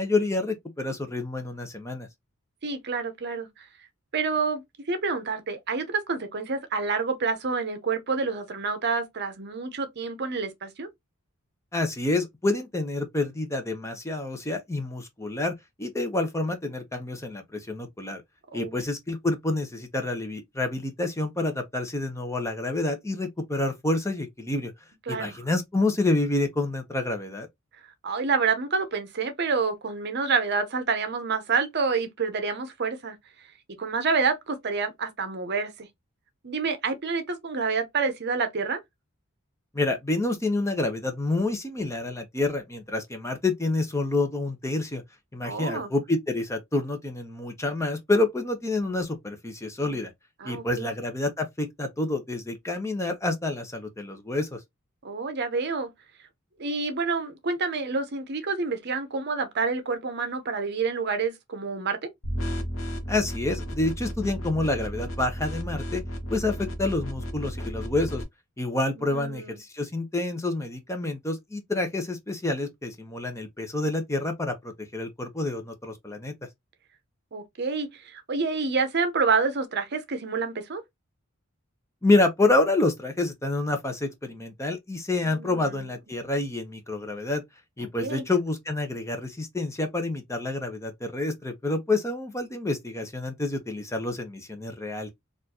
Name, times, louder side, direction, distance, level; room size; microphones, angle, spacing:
voice 1, 0.0-2.1 11.7-15.5 15.8-18.2 18.5-24.7 25.1-27.5 39.7-45.0 45.3-50.1 50.4-54.6 63.1-66.0 66.3-68.2 68.6-76.3 82.0-87.4 87.8-95.1, left 2 dB, 15° left, 0.7 m, -28 dB
voice 2, 2.6-3.7 4.1-10.9 18.5-18.8 25.1-25.4 28.0-33.2 33.8-35.9 36.4-38.8 45.4-45.9 50.4-50.9 55.0-55.9 56.6-62.0 69.0-69.6 77.3-80.8 85.2-85.8 87.8-88.2, right 4 dB, 50° right, 0.8 m, -28 dB
sound 1, 62.2-68.2, equal, 70° left, 1.0 m, -33 dB
4.3 x 2.5 x 2.7 m
head